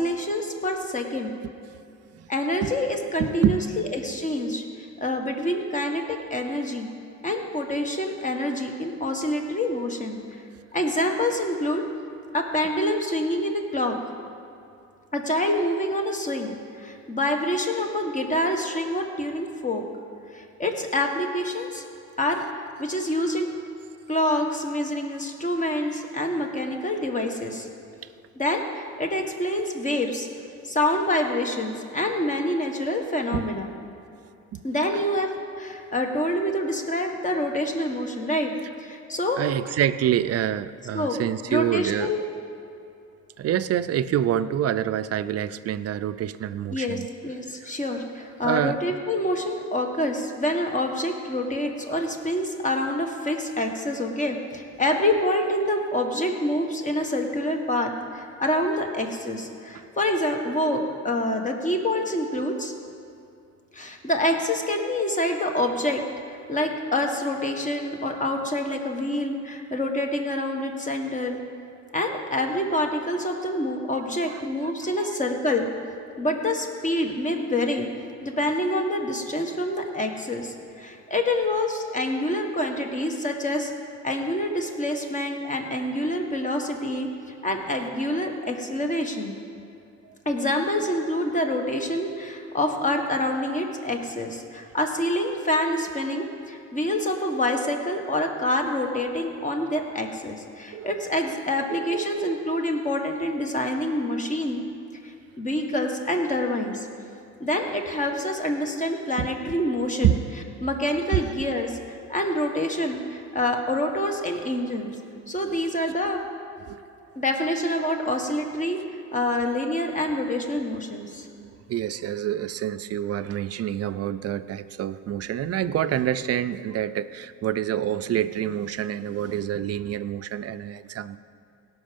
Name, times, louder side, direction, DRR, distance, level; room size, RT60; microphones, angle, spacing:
voice 1, 0.0-1.3 2.3-3.6 3.9-6.9 7.2-10.4 10.7-11.8 12.3-13.9 15.1-19.8 20.3-21.8 22.2-23.5 24.1-27.7 28.3-30.3 30.6-33.7 34.6-35.3 35.6-38.5 38.8-39.4 40.9-41.2 41.5-42.2 46.7-62.7 63.7-66.0 66.3-71.4 71.9-75.7 76.2-77.9 78.2-83.7 84.0-87.1 87.4-89.3 90.2-104.6 105.0-106.9 107.4-110.2 110.6-111.8 112.1-115.0 115.3-116.2 117.1-118.8 119.1-121.3, left 1 dB, 25° left, 3 dB, 1.5 m, -26 dB
voice 2, 3.2-3.8 33.3-33.5 34.5-34.6 39.4-42.1 43.4-47.1 47.6-47.7 48.4-48.8 59.7-59.8 73.9-74.0 74.3-74.4 90.0-90.1 100.7-100.9 101.7-102.6 109.2-109.3 110.0-110.2 111.1-111.2 116.7-116.8 121.7-131.2, right 10 dB, 55° right, 14 dB, 0.5 m, -27 dB
17.5 x 6.2 x 5.2 m, 2.6 s
cardioid pair, 90°, 30 cm